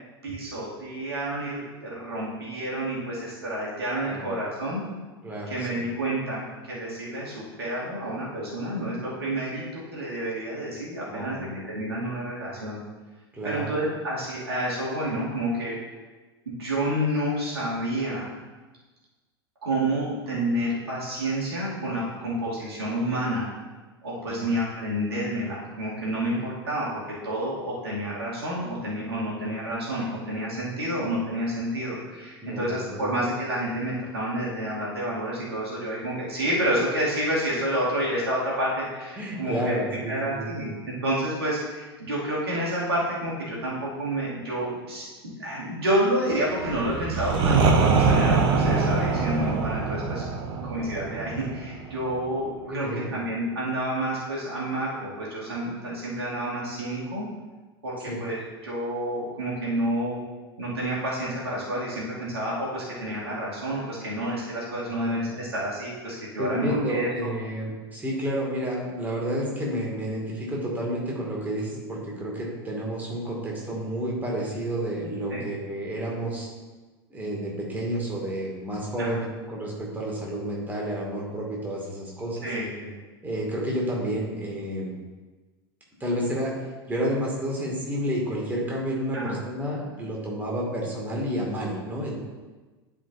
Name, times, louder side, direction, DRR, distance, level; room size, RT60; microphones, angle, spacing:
voice 1, 0.2-4.8 5.5-11.4 11.7-12.8 13.4-15.8 16.5-18.3 19.6-23.5 24.0-39.8 40.1-50.2 50.6-57.3 57.8-60.2 60.6-67.3 75.3-75.4 79.0-79.2 82.4-82.9 89.1-89.4, right 1 dB, 70° right, -6 dB, 2.5 m, -29 dB
voice 2, 5.2-5.8 11.1-11.6 13.3-13.8 22.1-22.6 24.3-24.5 30.5-30.9 32.5-33.1 39.2-40.9 52.6-53.2 58.1-58.2 64.9-65.2 66.4-76.5 77.1-82.5 83.2-84.9 86.0-86.5 86.9-92.2, right 1 dB, 10° right, -3 dB, 2.2 m, -30 dB
sound 1, 46.6-52.3, right 4 dB, 35° right, 1.0 m, -24 dB
12.0 x 5.0 x 2.7 m, 1.3 s
figure-of-eight pair, 85°, 14 cm